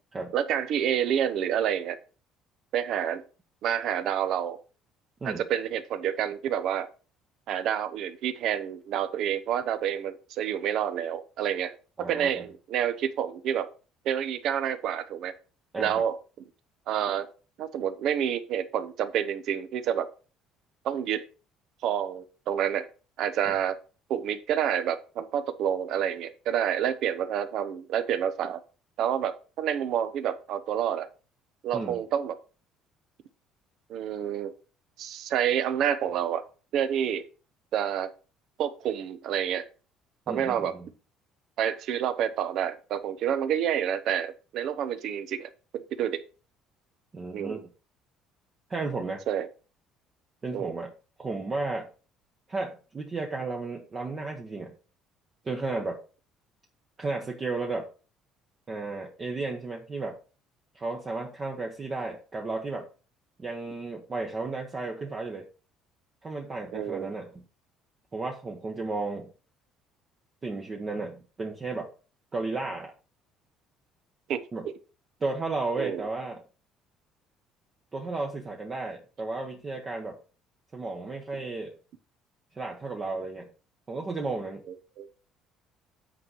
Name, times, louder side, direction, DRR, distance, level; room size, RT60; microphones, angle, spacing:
voice 1, 0.3-2.0 2.7-3.2 3.6-4.6 5.2-6.9 7.5-11.7 12.1-13.7 14.0-15.3 15.8-16.2 16.9-17.3 17.6-20.1 20.8-21.2 21.8-22.9 23.2-23.8 24.1-28.6 29.0-31.1 31.6-32.4 33.9-34.5 35.0-36.4 36.7-37.2 37.7-38.1 38.6-39.6 40.3-40.7 41.6-46.2 47.3-47.6 49.3-49.5 50.5-50.7 66.7-67.1 74.3-74.4 75.8-76.0 84.7-85.1, right 9 dB, 55° right, 12 dB, 1.0 m, -28 dB
voice 2, 12.0-12.4 15.7-16.0 23.5-23.6 31.7-32.0 40.3-40.9 47.1-47.7 48.7-49.2 50.4-50.9 51.2-51.9 52.5-54.7 55.4-56.0 57.0-57.9 58.7-60.2 60.7-62.9 63.4-65.5 66.2-67.3 68.1-69.3 70.4-71.9 72.3-72.9 74.5-74.7 75.2-76.4 77.9-80.2 80.7-81.8 82.5-83.5 83.9-84.6, right 3 dB, 25° right, 1 dB, 1.1 m, -33 dB
8.6 x 4.8 x 5.6 m, 0.36 s
cardioid pair, 145°, 0 cm